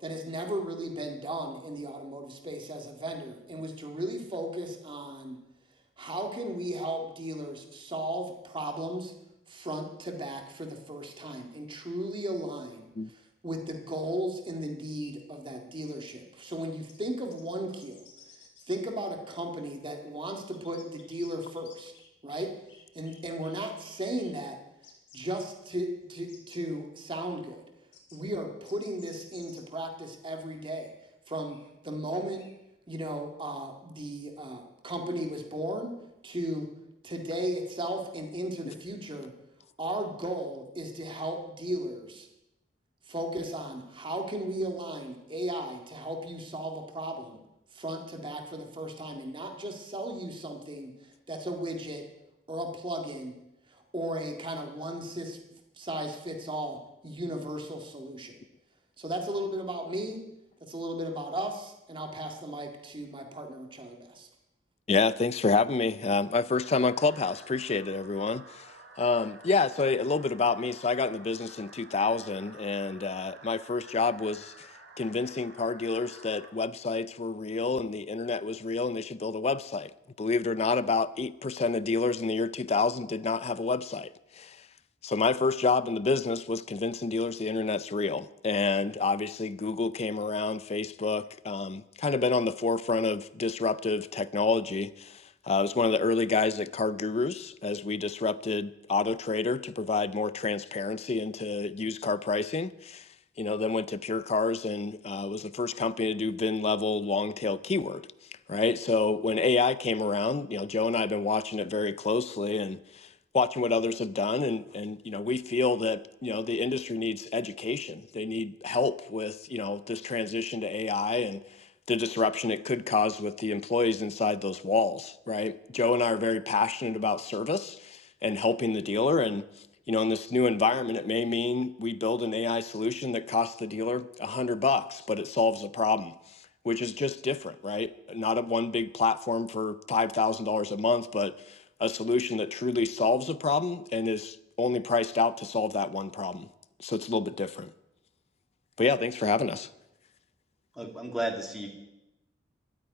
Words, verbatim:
that has never really been done in the automotive space as a vendor, and was to really focus on how can we help dealers solve problems front to back for the first time and truly align mm-hmm. with the goals and the need of that dealership. So when you think of One Keel, think about a company that wants to put the dealer first, right? And and we're not saying that just to, to, to sound good. We are putting this into practice every day. From the moment, you know, uh, the uh, company was born to today itself and into the future, our goal is to help dealers focus on how can we align A I to help you solve a problem front to back for the first time, and not just sell you something that's a widget or a plugin or a kind of one size fits all universal solution. So that's a little bit about me. That's a little bit about us, and I'll pass the mic to my partner, Charlie Bass. Yeah, thanks for having me. Um, my first time on Clubhouse. Appreciate it, everyone. Um, yeah, so a little bit about me. So I got in the business in two thousand, and uh, my first job was convincing car dealers that websites were real and the internet was real and they should build a website. Believe it or not, about eight percent of dealers in the year two thousand did not have a website. So my first job in the business was convincing dealers the internet's real. And obviously Google came around, Facebook, um, kind of been on the forefront of disruptive technology. Uh, I was one of the early guys at Car Gurus as we disrupted Auto Trader to provide more transparency into used car pricing. You know, then went to Pure Cars and uh, was the first company to do V I N level long tail keyword, right? So when A I came around, you know, Joe and I have been watching it very closely and watching what others have done. And, and, you know, we feel that, you know, the industry needs education. They need help with, you know, this transition to A I and the disruption it could cause with the employees inside those walls, right? Joe and I are very passionate about service and helping the dealer. And, you know, in this new environment, it may mean we build an A I solution that costs the dealer a hundred bucks, but it solves a problem, which is just different, right? Not a one big platform for five thousand dollars a month, but a solution that truly solves a problem and is only priced out to solve that one problem. So it's a little bit different. But yeah, thanks for having us. I'm glad to see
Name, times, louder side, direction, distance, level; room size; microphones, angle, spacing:
voice 1, 0.0-5.4 6.0-9.1 9.5-18.0 18.7-21.9 22.2-22.5 22.9-24.6 25.1-27.6 28.1-30.9 31.3-31.6 31.8-32.4 32.9-35.9 36.2-36.7 37.0-39.3 39.8-42.3 43.1-47.4 47.7-52.0 52.5-53.4 53.7-55.4 55.8-58.4 59.0-60.2 60.6-64.3, right 1 dB, 30° right, 2.1 m, -36 dB
sound 1, 15.0-15.1 15.9-16.0 16.5-16.6 16.9-17.0 17.3-17.4 17.7-18.8 19.5-19.6 19.9-22.4 22.7-23.6 23.8-24.3 24.8-25.5 26.0-26.6 27.9-28.2 28.6-29.6 30.5-31.7 32.1-32.6, left 5 dB, 90° left, 3.9 m, -56 dB
voice 2, 64.9-68.6 69.0-74.7 75.0-79.9 80.2-84.6 85.0-103.1 103.4-108.1 108.5-113.1 113.3-121.4 121.9-129.5 129.9-136.1 136.6-146.5 146.8-147.7 148.8-149.7, left 4 dB, 35° left, 0.4 m, -28 dB
sound 2, 66.5-76.5, right 3 dB, 85° right, 2.7 m, -51 dB
voice 3, 150.7-151.7, right 1 dB, ahead, 2.3 m, -33 dB
12.5 x 9.0 x 9.6 m
head